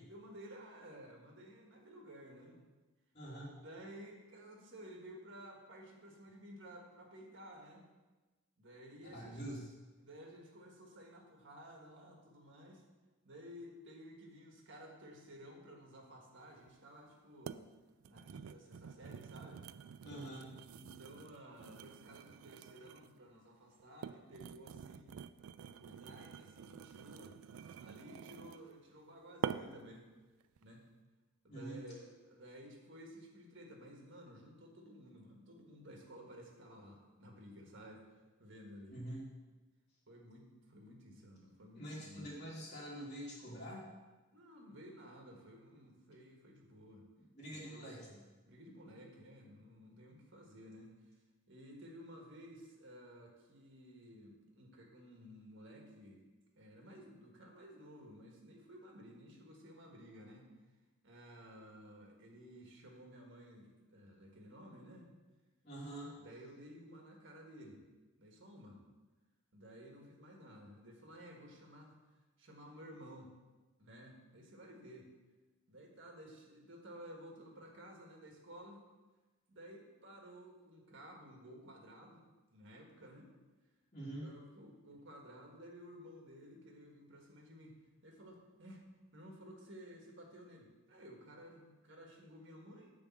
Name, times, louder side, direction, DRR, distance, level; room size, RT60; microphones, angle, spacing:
voice 1, 0.0-2.6 3.6-7.9 8.6-9.5 10.0-12.8 13.2-17.7 18.1-19.7 20.7-25.1 25.6-27.4 27.8-30.0 30.6-30.8 31.4-38.0 38.4-39.0 40.1-42.3 44.3-47.1 47.5-47.9 48.5-50.9 51.5-56.2 56.5-60.5 61.0-65.1 66.2-67.8 68.2-68.8 69.5-71.9 72.4-73.3 73.8-75.1 75.7-78.8 79.5-82.2 82.5-83.3 84.2-88.8 89.1-92.9, equal, 55° right, 0 dB, 1.7 m, -54 dB
voice 2, 3.1-3.5 9.1-9.7 20.0-20.5 31.5-31.8 38.9-39.3 41.7-43.9 47.4-48.2 65.6-66.2 83.9-84.3, right 1 dB, 35° left, -11 dB, 1.9 m, -45 dB
sound 1, 16.7-16.8 17.5-17.7 18.0-23.2 23.8-28.7 29.4-29.9 30.4-30.6, right 7 dB, 75° right, 0.3 m, -47 dB
10.0 x 3.6 x 7.2 m, 1.2 s
head